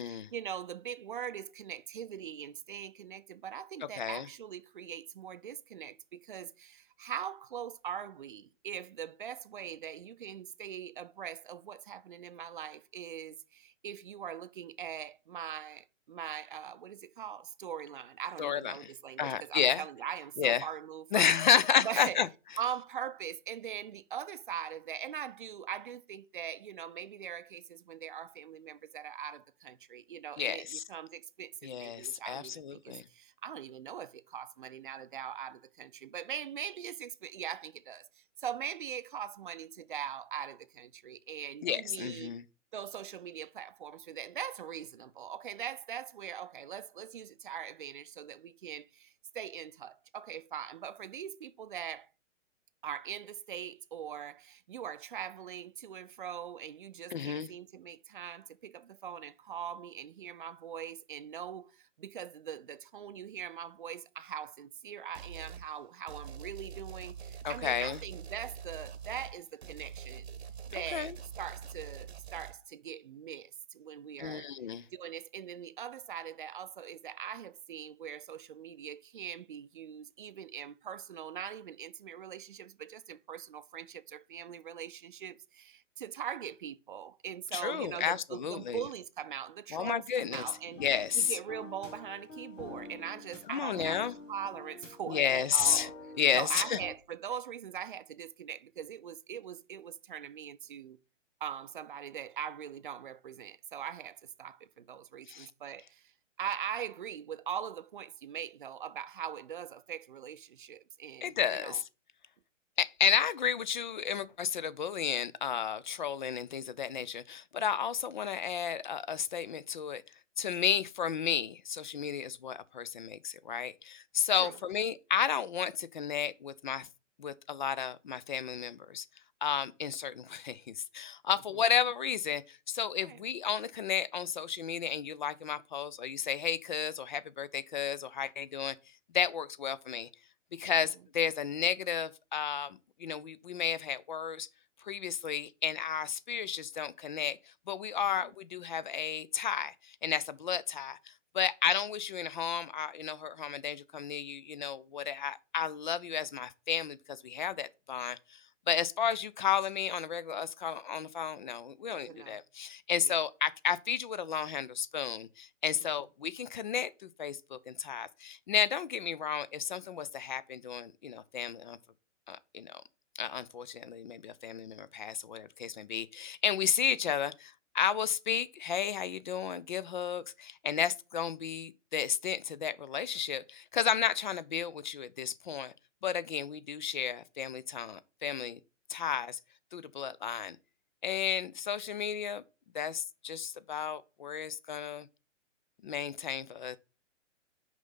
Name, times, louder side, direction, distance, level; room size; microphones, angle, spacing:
voice 1, 0.0-21.3 21.8-22.2 22.6-38.1 38.4-42.3 42.7-52.1 52.8-70.3 70.7-74.5 74.9-90.8 91.1-94.0 94.3-95.9 96.3-101.0 101.4-106.1 106.4-111.8 124.3-124.6 133.0-133.2 140.6-140.7 148.0-148.3 161.9-162.4 163.0-163.1, right 9 dB, 40° right, 0.6 m, -41 dB
voice 2, 18.4-18.9 19.2-19.8 20.4-20.7 21.1-22.3 30.4-30.8 31.6-33.0 41.6-42.4 57.1-57.5 67.4-68.0 70.7-71.2 74.2-74.9 87.5-88.8 89.7-90.5 90.8-91.3 93.5-94.1 95.1-95.9 96.2-96.8 105.3-105.5 111.2-111.8 112.8-120.0 120.4-126.9 127.2-129.0 129.4-138.8 139.1-140.1 140.6-144.5 144.8-147.4 147.7-158.4 158.7-171.8 172.3-172.8 173.2-185.7 186.0-188.6 188.9-189.4 189.7-190.6 191.0-192.4 192.7-195.1 195.8-196.8, left 8 dB, 40° left, 0.5 m, -32 dB
sound 1, 65.1-65.7 66.1-72.5, right 7 dB, 55° right, 1.0 m, -44 dB
sound 2, 90.3-96.9, left 2 dB, 75° left, 1.4 m, -47 dB
6.1 x 5.2 x 5.3 m
figure-of-eight pair, 125°, 38 cm